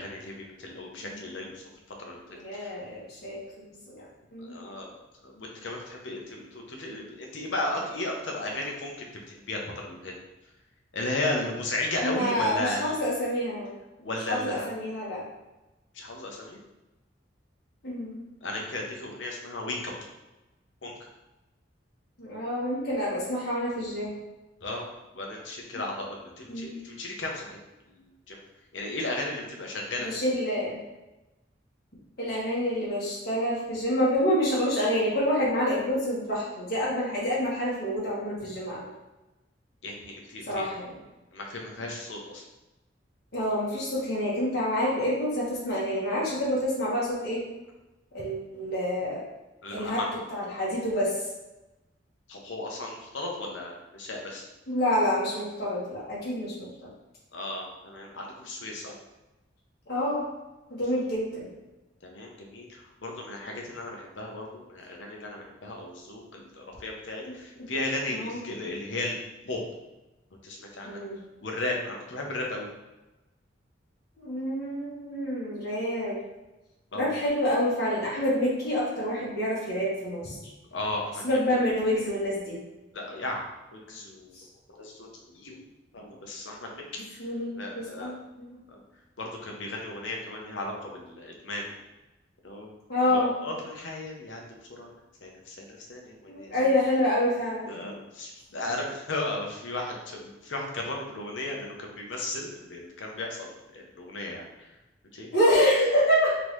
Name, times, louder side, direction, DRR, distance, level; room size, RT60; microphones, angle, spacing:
voice 1, 0.0-1.6 2.0-2.2 2.5-2.7 4.4-4.9 5.2-10.1 10.9-12.9 14.0-14.7 15.9-16.6 18.4-19.9 20.8-20.9 24.6-24.8 25.1-27.6 27.9-28.0 28.3-28.4 28.7-30.2 39.8-40.6 41.3-42.4 49.6-50.2 52.3-54.4 57.3-58.9 62.0-69.1 69.5-69.6 70.4-71.0 71.4-72.7 76.9-77.1 80.7-81.3 82.9-83.4 83.7-84.3 84.8-85.1 85.3-85.6 85.9-87.2 87.6-88.1 88.7-88.8 89.2-91.7 92.4-92.7 93.0-94.4 94.7-94.9 95.2-96.7 97.7-104.7 105.1-105.3, left 2 dB, 75° left, 0 dB, 0.9 m, -35 dB
voice 2, 2.3-3.4 3.9-4.0 4.3-4.6 12.0-13.7 14.3-15.2 17.8-18.2 22.2-24.1 26.5-26.8 30.0-30.8 32.2-38.8 40.5-41.0 43.3-47.4 48.1-49.2 49.7-50.0 50.3-51.2 54.7-56.7 59.9-60.2 60.7-61.5 68.1-68.4 70.8-71.2 74.2-76.2 76.9-80.3 81.2-82.6 87.2-88.6 92.9-93.3 96.3-97.7 105.3-106.3, equal, 55° left, -7 dB, 1.5 m, -27 dB
3.9 x 3.7 x 3.1 m, 1.0 s
head